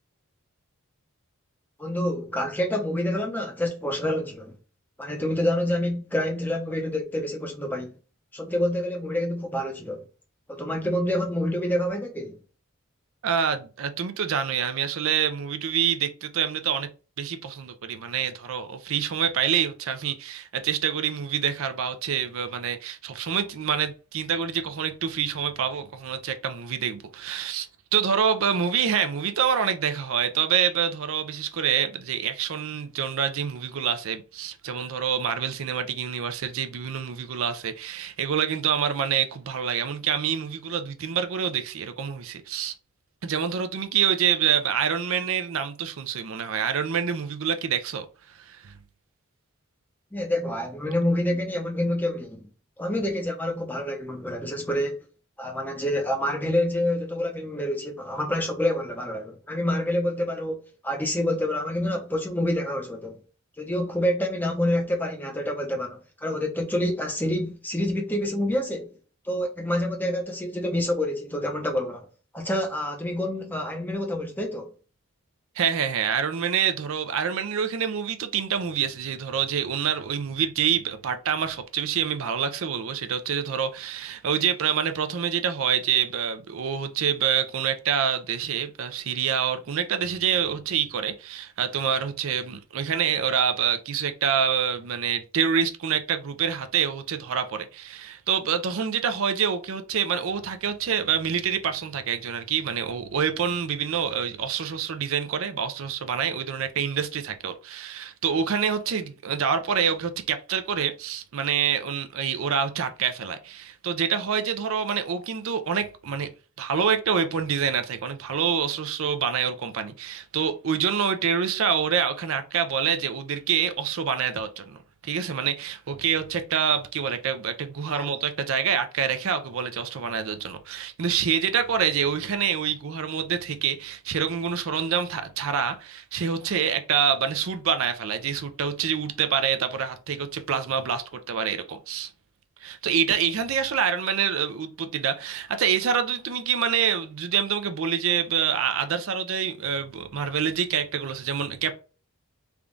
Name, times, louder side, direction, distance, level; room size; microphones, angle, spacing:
voice 1, 1.8-4.6 5.0-7.9 8.3-10.0 10.5-12.4 50.1-52.5 52.8-55.0 55.4-63.2 63.6-69.0 69.2-72.1 72.3-74.7 127.9-128.1, left 1 dB, 10° left, 0.6 m, -27 dB
voice 2, 13.2-16.9 17.2-27.7 27.9-42.7 43.2-48.1 48.4-48.7 75.6-116.3 116.6-142.1 142.6-151.7, right 7 dB, 65° right, 0.4 m, -26 dB
3.5 x 2.3 x 3.7 m
head